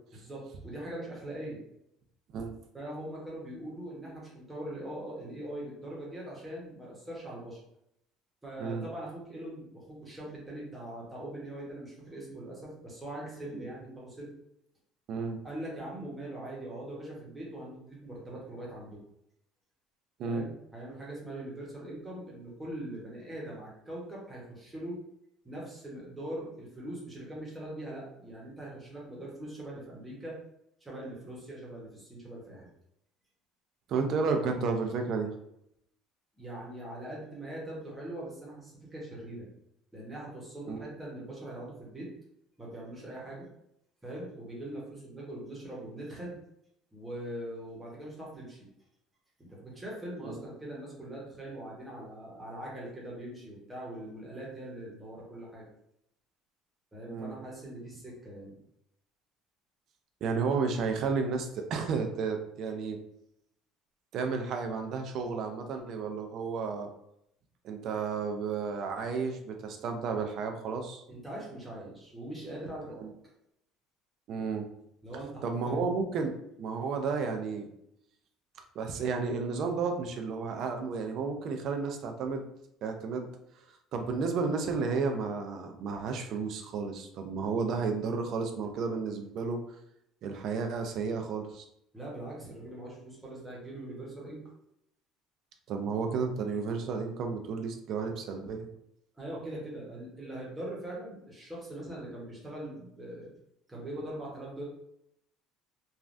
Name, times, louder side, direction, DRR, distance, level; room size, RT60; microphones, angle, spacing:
voice 1, 0.1-1.6 2.7-7.6 8.4-14.3 15.4-19.0 20.2-25.0 25.4-30.4 30.8-32.7 36.4-39.5 39.9-42.1 42.6-43.5 44.0-46.4 46.9-48.7 49.4-55.7 56.9-58.6 71.1-73.1 75.0-75.8 91.9-94.4 99.2-103.3 103.7-104.6, right 1 dB, 5° right, -5 dB, 0.8 m, -42 dB
voice 2, 15.1-15.4 20.2-20.4 33.9-35.3 40.7-40.9 50.2-50.4 57.1-57.3 60.2-63.0 64.1-66.9 67.6-71.0 73.0-73.1 74.3-74.7 75.4-77.7 78.8-82.4 82.8-83.3 83.9-89.6 90.2-91.6 95.7-98.7, right 5 dB, 45° right, 5 dB, 0.4 m, -32 dB
3.2 x 2.3 x 2.5 m, 0.77 s
cardioid pair, 175°, 0 cm